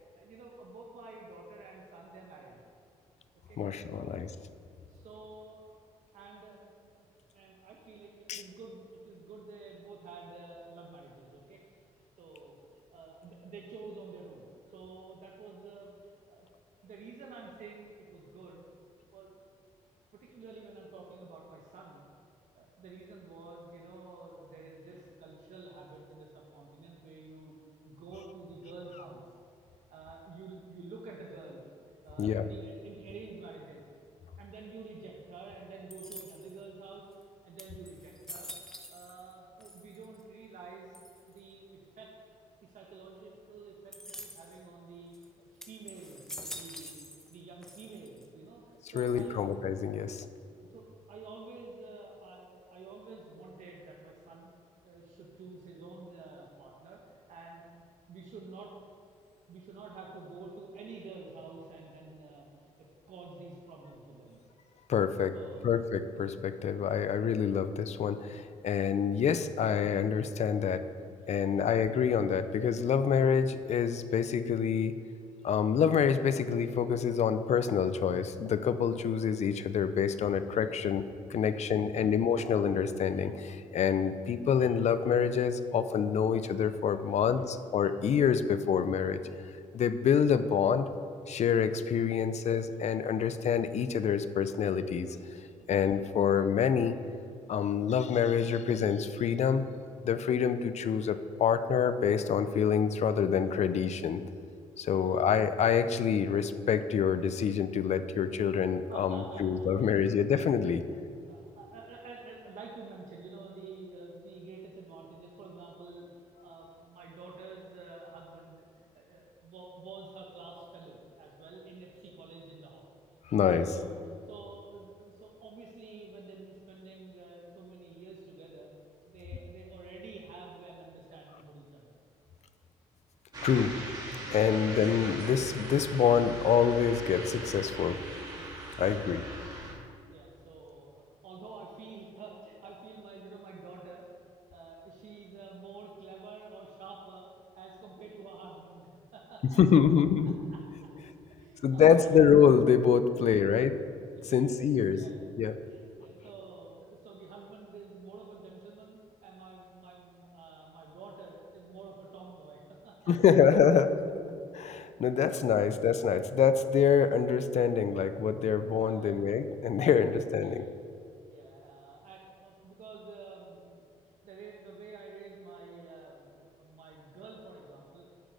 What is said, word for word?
You know, for both my daughter and son, they're married. Okay. MashaAllah, nice. So, and uh, and I feel it, it is good. It is good they both had uh, love marriages. Okay. So uh, th- they chose on their own. So that was the uh, the reason I'm saying it was good was particularly when I'm talking about my son. Uh, the reason was, you know, there is this cultural habit in the subcontinent where you go to the girl's house, uh, you you look at the girl uh, Yeah. in the in arranged marriages, and then you reject her, and then go to another girl's house, and then you reject her. Uh, we don't realize the effect, the psychological effect it is having on the female, the the young females, you know. It's So really I traumatizing, yes. so I always uh, I, I always wanted that my son uh, should choose his own uh, partner, and we should not we should not have to go to any girl's house and then uh, cause these problems for them. Perfect, So perfect perspective. I, I really love this one. And yes, I understand that. And I agree on that because love marriage is basically, um, love marriage basically focuses on personal choice. The couple chooses each other based on attraction, connection, and emotional understanding. And people in love marriages often know each other for months or years before marriage. They build a bond, share experiences, and understand each other's personalities. And for many, um, love marriage represents freedom, the freedom to choose a partner based on feelings rather than tradition. So I, I actually respect your decision to let your children uh, um, uh, choose love marriage. Yeah, definitely. Uh, I- I- I- I- I'd like to mention, you know, the uh, the greatest advantages. For example, um, my daughter's uh, husband uh, uh, wa- was her class fellow as well in F C College in Lahore. Nice. So, so, uh, so obviously, when they've been spending uh, so many years together, they they already have an understanding for each other. True. And then this this bond always gets successful. I agree. Yeah, so although I feel I feel my you know my daughter, uh, she's uh, more clever or sharper as compared to her husband. So that's the role they both play, right? Since years. Yeah, Yeah. yeah. So so the husband is more of a gentleman, and my my uh, my daughter is more of a tomboy. No, that's nice. That's nice. That's their understanding, like what their bond they make and their understanding. Yeah, uh, and uh, because um, the ra- the way I raise my um, my girl, for example,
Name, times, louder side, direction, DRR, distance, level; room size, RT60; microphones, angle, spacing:
voice 1, 0.1-2.6 3.5-3.6 3.9-4.2 4.7-5.6 6.1-6.9 7.3-11.6 12.2-16.5 16.8-18.6 19.1-19.3 20.2-22.1 22.5-27.5 27.8-29.2 29.9-31.6 32.0-33.9 34.4-37.1 37.4-42.1 42.6-45.1 45.4-49.5 50.6-54.5 54.8-57.8 58.1-58.7 59.5-64.4 65.3-65.6 71.2-71.7 81.3-81.4 87.0-87.2 104.9-105.1 108.9-110.1 111.3-123.2 123.7-123.9 124.2-128.7 129.0-131.9 138.8-139.3 140.1-144.1 144.5-149.6 150.2-150.9 151.3-152.1 153.1-153.5 154.1-155.1 155.6-163.1 165.0-165.6 168.8-169.1 170.4-170.7 171.3-173.9 174.2-178.0, right 4 dB, 70° right, -1 dB, 1.2 m, -49 dB
voice 2, 3.6-4.3 8.3-8.4 32.2-32.4 48.9-50.3 64.9-65.3 65.6-70.8 71.3-74.9 75.4-89.2 89.7-90.9 91.3-95.2 95.7-96.9 97.5-99.7 100.0-104.2 104.8-110.8 123.3-123.7 133.4-133.8 134.3-138.0 138.8-139.2 149.6-150.3 151.6-153.8 154.3-155.0 155.4-155.5 163.1-163.9 164.5-170.6, left 7 dB, 60° left, 12 dB, 0.5 m, -26 dB
sound 1, 35.9-36.6 37.2-37.3 37.6-39.3 39.6-40.2 40.9-41.4 43.9-44.6 45.1-45.3 45.6-47.4 47.6-48.3 49.0-49.5, equal, 5° left, 1.0 m, -46 dB
sound 2, 133.3-139.7, right 1 dB, 30° right, 2.6 m, -40 dB
10.5 x 4.8 x 6.6 m, 2.5 s
cardioid pair, 70°, 13 cm